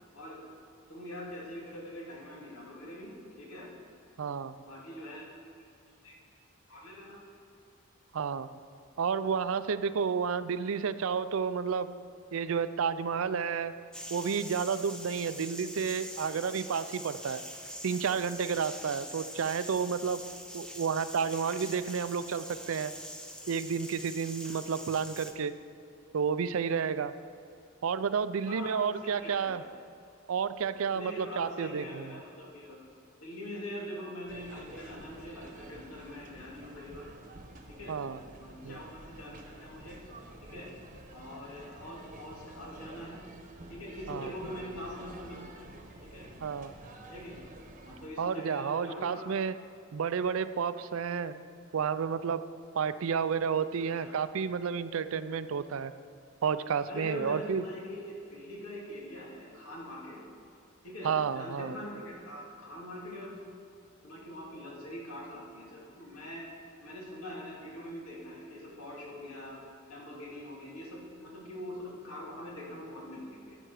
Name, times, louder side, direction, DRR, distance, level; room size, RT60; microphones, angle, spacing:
voice 1, 0.9-3.7 4.2-4.3 4.7-5.3 6.0-6.2 6.7-7.2 28.5-29.5 30.9-32.8 33.2-37.1 37.8-38.0 38.4-40.0 40.4-40.7 41.1-43.2 43.7-45.7 46.0-46.3 47.1-47.4 47.9-49.3 53.8-54.1 56.9-60.2 60.8-63.4 64.0-66.5 66.8-69.6 69.9-73.6, left 1 dB, 85° left, -3 dB, 2.8 m, -43 dB
voice 2, 4.2-4.5 8.1-8.5 9.0-11.9 12.3-13.7 14.1-17.4 17.8-20.2 20.5-22.9 23.5-25.5 26.1-27.2 27.8-29.6 30.3-32.1 37.9-38.2 38.6-38.8 44.1-44.3 46.4-46.7 48.2-49.6 49.9-51.3 51.7-52.4 52.7-55.9 56.4-57.6 61.0-61.7, right 6 dB, 65° right, 13 dB, 0.4 m, -31 dB
sound 1, 13.9-25.3, equal, 5° left, 0.7 m, -44 dB
sound 2, 34.3-48.1, right 2 dB, 35° right, 1.0 m, -49 dB
12.5 x 8.8 x 4.8 m, 2.6 s
head